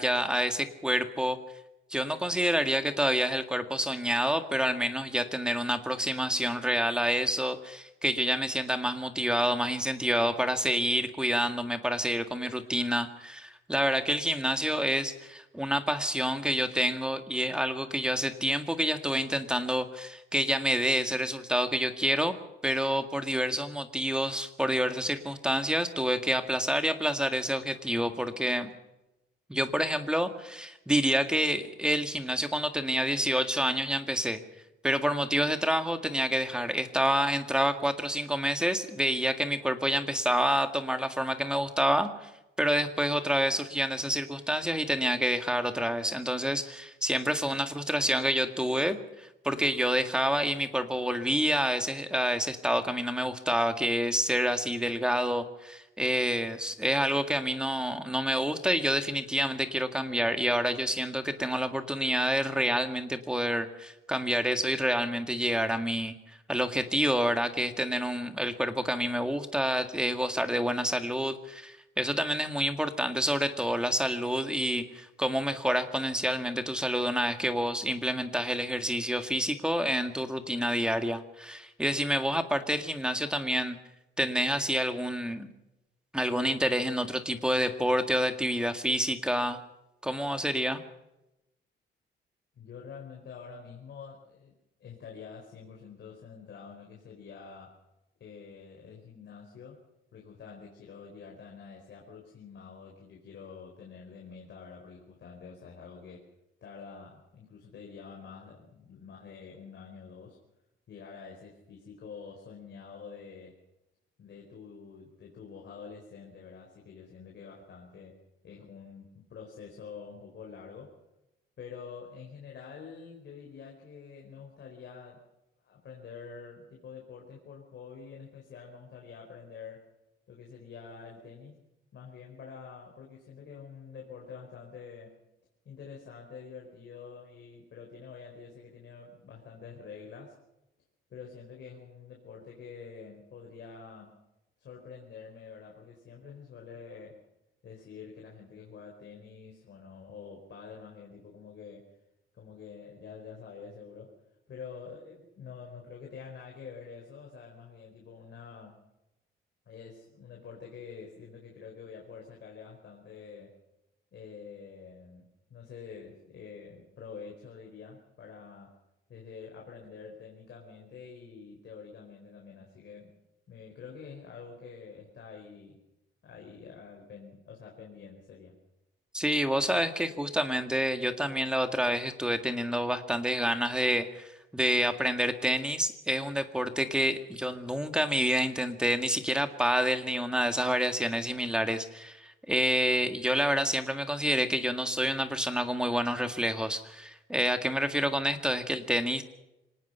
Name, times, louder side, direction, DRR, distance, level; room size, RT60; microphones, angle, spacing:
voice 1, 0.0-1.4 1.9-22.3 22.6-28.7 29.5-34.4 34.8-42.3 42.6-83.8 84.2-85.5 86.1-89.6 90.0-90.8 179.1-199.2, equal, 5° right, 7 dB, 1.9 m, -28 dB
voice 2, 92.6-94.5 94.8-97.7 98.2-99.8 100.1-106.3 106.6-110.4 110.9-113.6 114.2-118.2 118.4-121.0 121.6-125.2 125.6-129.9 130.3-131.6 131.9-135.2 135.6-140.4 141.1-144.2 144.6-147.2 147.6-151.9 152.3-154.1 154.5-158.8 159.7-163.5 164.1-168.7 169.1-173.1 173.5-175.8 176.2-178.6, left 6 dB, 60° left, 0 dB, 4.6 m, -47 dB
25.5 x 19.0 x 5.7 m, 0.92 s
cardioid pair, 125°, 20 cm